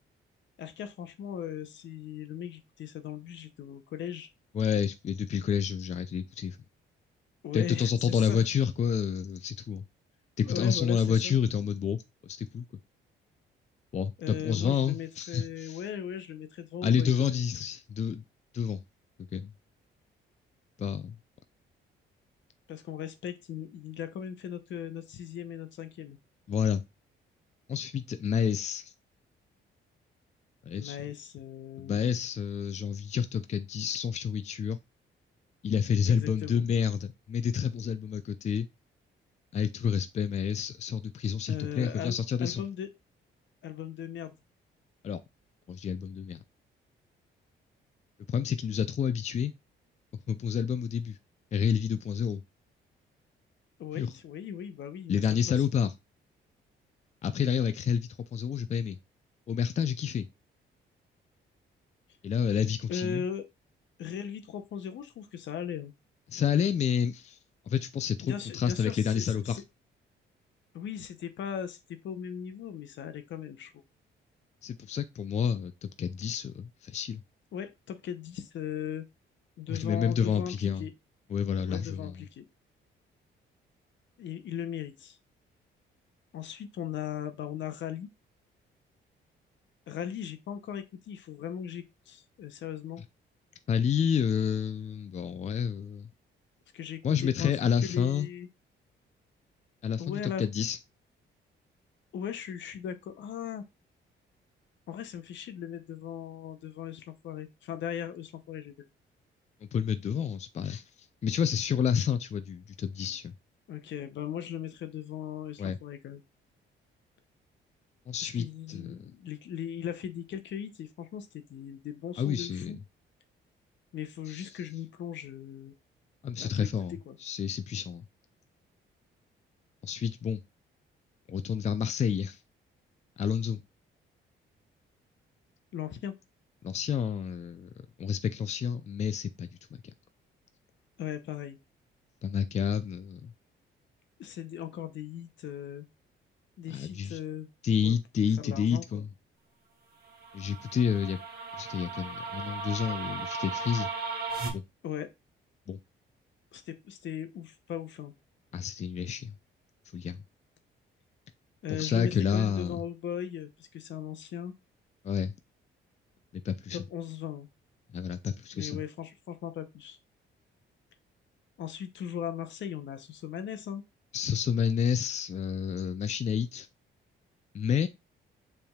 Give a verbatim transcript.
R K, franchement, euh, c'est le mec, j'écoutais ça dans le bus, j'étais au collège. Ouais, et depuis le collège, j'ai arrêté d'écouter. Peut-être de Ouais, temps en temps c'est dans la ça. voiture, quoi, euh, c'est tout. Hein. T'écoutes un Ouais, son dans voilà, la c'est ça. voiture et t'es en mode bon, bah, c'était cool, quoi. Bon, t'as Euh, pense moi, je vingt, le hein. mettrais. Ouais, ouais, je le mettrais devant Allez, devant, Joaquin. dix aussi. De... Devant. Ok. Pas. Parce qu'on respecte, il, il a quand même fait notre, notre sixième et notre cinquième. Voilà. Ensuite, Maes. Maes, Maes. Euh... Maes euh, j'ai envie de dire top quatre dix, sans fioriture. Il a fait des Exactement. albums de merde, mais des très bons albums à côté. Avec tout le respect, Maes, sors de prison s'il te plaît, euh, reviens al sortir des sons. De... Album de merde. Alors, quand je dis album de merde, le problème c'est qu'il nous a trop habitués aux bons albums au début. Réelle vie deux point zéro. Oui, oui, oui, bah oui. Les derniers salopards. Après, il arrive avec Réelle vie trois point zéro, j'ai pas aimé. Omerta, j'ai kiffé. Et là, la vie continue. Euh, Réelle vie trois point zéro, je trouve que ça allait. Hein. Ça allait, mais en fait, je pense que c'est trop bien de contraste sûr, avec les derniers salopards. Oui, c'était pas, c'était pas au même niveau, mais ça allait quand même, je trouve. C'est pour ça que pour moi, top quatre dix, euh, facile. Ouais, top quatre dix, euh, devant, je le mets même devant, devant impliqué. impliqué. Hein. Ouais, voilà, largement. Devant impliqué. Il, il le mérite. Ensuite, on a, bah, on a Rally. Rally, j'ai pas encore écouté, il faut vraiment que j'écoute, euh, sérieusement. Rally, euh, bon, ouais. Euh... Parce que j'ai moi, je mettrais à la fin, les... à la fin ouais, du top la... quatre dix. Ouais, je, je suis d'accord. Ah. En vrai, ça me fait chier de le mettre devant, devant Eus l'Enfoiré. Enfin, derrière Eus l'Enfoiré, j'ai dit. On peut le mettre devant, c'est pareil. Mais tu vois, c'est sur la fin, tu vois, du, du top dix. Tu vois. Ok, bah moi, je le mettrais devant Eus ouais. l'Enfoiré, quand même. Ensuite... Il, euh... les, les, il a fait des quelques hits, et franchement, c'était des, des bons sons ah oui, de fou. Mais il faut juste que je m'y plonge. Euh, ah, mais c'est très fort, hein. C'est puissant. Hein. Ensuite, bon, on retourne vers Marseille. Alonso. L'ancien. L'ancien, euh, on respecte l'ancien, mais c'est pas du tout ma cam. Ouais, pareil. Pas ma cam. Euh... C'est encore des hits, euh, des ah, hits, euh, des hits, des hits et des hits quoi. J'ai écouté, euh, il y a, c'était il y a quand même un an, deux ans le, le feat avec Freeze. Bon. Ouais. Bon. C'était, c'était ouf, pas ouf. Hein. Ah, c'était nul à chier, faut le dire. Pour euh, ça que là. Devant Oh Boy, parce que c'est un ancien. Ouais. Mais pas plus. Top onze vingt. Ah voilà, pas plus que mais ça. Ouais, franchement, franchement, pas plus. Ensuite, toujours à Marseille, on a Sosomanes. Hein. Sosomanes, euh, machine à hit. Mais,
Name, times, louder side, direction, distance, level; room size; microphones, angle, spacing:
voice 1, 0.6-4.3 7.4-8.4 10.4-11.3 14.2-17.4 22.7-26.2 30.7-32.0 36.0-36.6 41.5-42.9 43.6-44.4 53.8-55.7 62.9-63.4 64.0-65.9 68.2-69.6 70.7-73.8 77.5-79.0 79.6-80.9 81.7-82.5 84.2-85.2 86.3-88.1 89.9-93.0 96.7-97.5 97.8-98.5 100.0-100.5 102.1-103.6 104.9-108.7 113.7-116.2 118.2-122.8 123.9-125.7 126.4-127.2 135.7-136.1 141.0-141.6 144.2-145.9 146.6-147.5 147.8-147.9 148.4-149.1 154.8-155.1 156.5-158.1 161.6-164.5 166.7-167.5 168.5-170.0 171.6-173.8, left 9 dB, 70° left, 0.7 m, -38 dB
voice 2, 4.5-6.6 7.5-9.8 10.4-12.7 13.9-15.8 16.8-18.2 18.5-18.8 19.3-19.5 20.8-21.2 26.5-26.8 27.7-28.9 30.6-31.0 31.8-34.8 35.6-38.7 39.5-42.6 45.0-45.2 45.7-46.4 48.3-49.5 50.3-51.2 51.5-52.4 54.0-54.1 55.1-55.9 57.2-59.0 59.5-60.3 62.2-63.2 66.3-67.4 67.7-69.6 74.6-77.2 79.7-80.8 81.3-82.2 93.7-96.1 97.0-98.3 99.8-100.8 109.7-110.8 111.2-113.3 115.6-115.8 118.1-119.1 122.2-122.8 124.3-124.5 126.2-128.0 129.8-130.4 131.3-132.4 133.2-133.6 136.6-137.7 138.0-139.5 142.2-143.3 146.7-147.2 147.6-149.1 150.3-151.2 151.6-153.9 154.5-154.6 155.7-155.8 158.5-159.3 159.9-160.2 161.8-162.8 165.0-165.3 166.3-166.8 167.9-168.8 174.1-176.7 177.5-177.9, left 7 dB, 35° left, 0.4 m, -29 dB
sound 1, 150.1-154.5, right 3 dB, 50° right, 1.4 m, -36 dB
6.8 x 3.4 x 2.3 m
cardioid pair, 90°, 20 cm